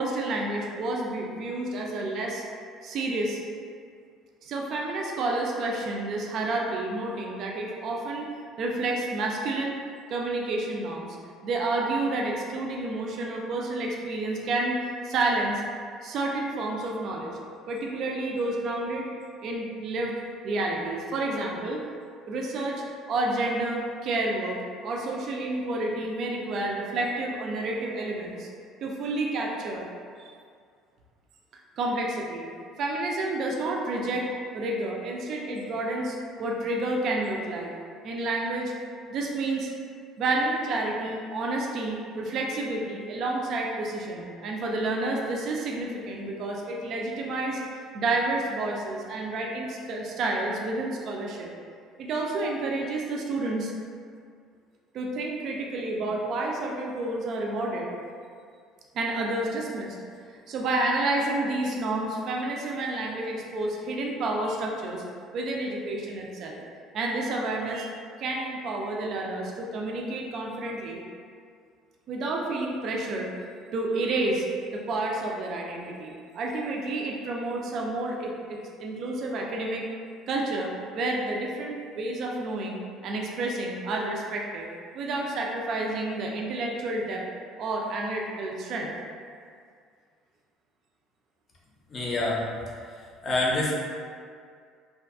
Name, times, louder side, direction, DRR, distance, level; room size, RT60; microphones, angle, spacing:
voice 1, 0.0-2.4 2.8-3.4 4.4-8.3 8.6-9.8 10.1-11.2 11.4-15.6 16.0-17.4 17.7-19.1 19.4-20.1 20.4-21.8 22.3-24.6 24.8-28.5 28.8-29.9 30.2-30.3 31.8-32.5 32.8-34.3 34.5-37.7 38.0-38.7 39.1-39.7 40.2-51.5 52.0-53.7 54.9-57.9 58.9-60.0 60.5-65.0 65.3-66.6 66.9-71.0 72.1-73.3 73.7-74.5 74.7-79.9 80.3-84.7 84.9-87.3 87.6-88.9, right 2 dB, 50° right, -1 dB, 0.3 m, -30 dB
voice 2, 91.9-92.4 93.2-93.7, left 2 dB, 35° left, -4 dB, 0.5 m, -26 dB
2.6 x 2.3 x 2.4 m, 2.2 s
cardioid pair, 145°, 0 cm